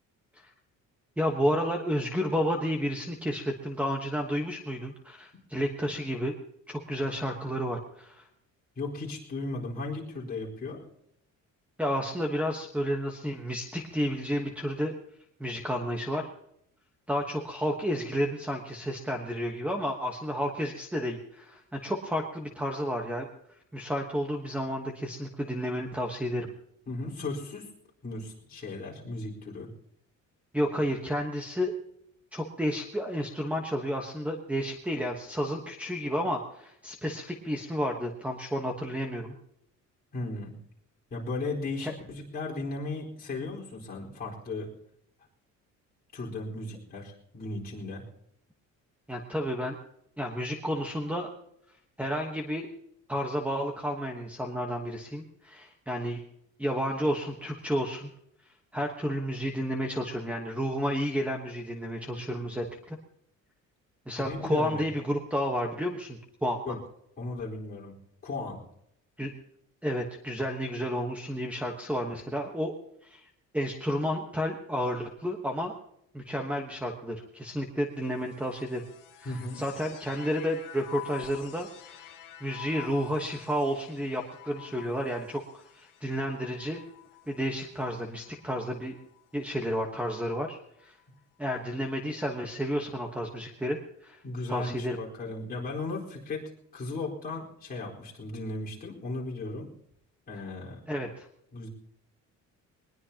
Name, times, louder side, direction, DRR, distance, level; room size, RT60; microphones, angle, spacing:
voice 1, 1.2-6.4 6.7-8.3 11.8-14.9 15.4-16.3 17.1-23.3 23.7-26.5 30.5-31.7 32.3-39.3 41.8-41.9 49.1-49.8 50.2-51.3 52.0-52.7 53.1-56.2 56.6-58.1 58.7-63.0 64.1-66.8 69.2-69.3 69.8-72.7 73.0-75.7 76.1-78.8 79.2-86.8 87.3-89.0 89.3-91.0 91.4-94.2 94.5-95.0 100.9-101.3, equal, 5° right, 2 dB, 1.2 m, -31 dB
voice 2, 8.8-10.8 26.9-27.7 28.0-29.7 40.1-40.5 41.1-44.7 46.1-48.0 62.3-62.4 64.3-64.9 66.6-66.8 67.2-67.9 68.2-68.6 79.2-79.6 94.2-99.7 100.3-100.8 101.5-101.7, left 2 dB, 30° left, -4 dB, 4.4 m, -36 dB
sound 1, 78.0-89.5 90.3-91.0, left 13 dB, 80° left, 2.0 m, -48 dB
21.5 x 20.5 x 2.9 m, 0.75 s
cardioid pair, 175°, 33 cm